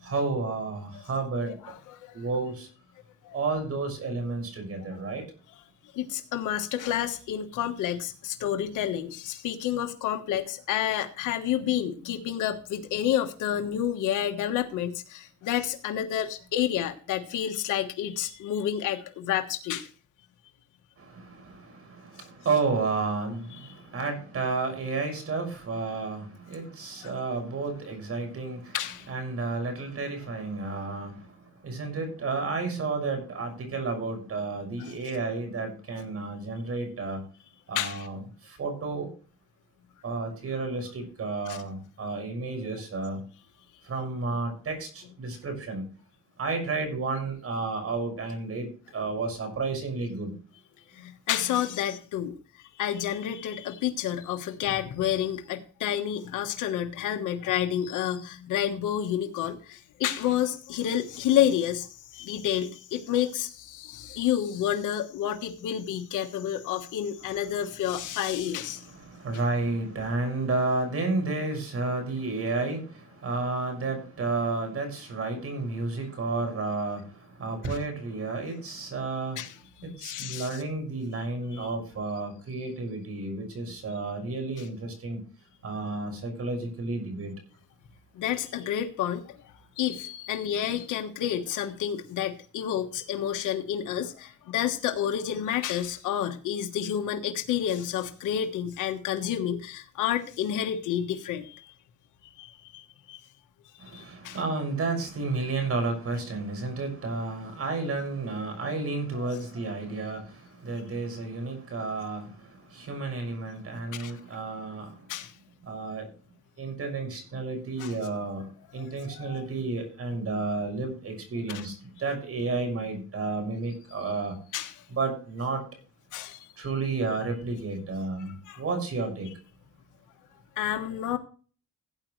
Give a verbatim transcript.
how uh, Hubbard woves all those elements together, right? It's a masterclass in complex storytelling. Speaking of complex, uh, have you been keeping up with any of the new A I developments? That's another area that feels like it's moving at rap speed. Oh, um, at uh, A I stuff, uh, it's uh, both exciting and a little terrifying, uh, isn't it? Uh, I saw that article about uh, the A I that can uh, generate uh, uh, photo uh, theoretic uh, uh, images uh, from uh, text description. I tried one uh, out and it uh, was surprisingly good. I saw that too. I generated a picture of a cat wearing a tiny astronaut helmet riding a rainbow unicorn. It was hila- hilarious, detailed. It makes you wonder what it will be capable of in another few, five years. Right, and uh, then there's uh, the A I uh, that uh, that's writing music or uh, uh, poetry. Uh, it's uh, it's blurring the line of uh, creativity, which is uh, really interesting uh, psychologically debate. That's a great point. If an A I can create something that evokes emotion in us, does the origin matters or is the human experience of creating and consuming art inherently different? Um, that's the million dollar question, isn't it? Uh, I learn, uh, I lean towards the idea that there's a unique uh, human element and uh, uh, intentionality, uh, intentionality and uh, lived experience that A I might uh, mimic, uh, but not truly uh, replicate. Uh, what's your take? I'm not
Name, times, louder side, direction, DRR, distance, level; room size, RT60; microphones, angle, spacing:
voice 1, 0.0-1.7 2.1-2.7 3.3-5.2 21.0-28.8 29.1-37.2 37.7-39.1 40.0-43.2 43.8-45.8 46.4-50.3 67.3-67.4 68.7-79.4 79.8-85.2 85.6-87.3 103.8-115.1 115.6-116.1 116.6-124.4 124.9-125.6 126.6-129.3, right 3 dB, 50° right, 5 dB, 6.4 m, -31 dB
voice 2, 1.5-2.2 3.2-3.4 4.8-4.9 5.9-19.9 23.6-23.7 27.0-27.1 28.7-29.1 34.8-34.9 37.7-38.1 41.5-41.6 50.9-68.9 77.7-77.8 79.4-80.6 81.1-81.2 81.5-81.7 88.1-89.4 89.8-101.7 102.2-103.2 103.7-104.4 109.1-109.3 113.9-114.2 115.1-115.3 117.8-117.9 118.8-119.5 121.5-121.7 124.5-124.7 126.1-126.5 128.5-128.6 130.6-131.2, left 10 dB, 85° left, 5 dB, 1.4 m, -30 dB
16.5 x 9.0 x 3.2 m, 0.39 s
cardioid pair, 90°, 30 cm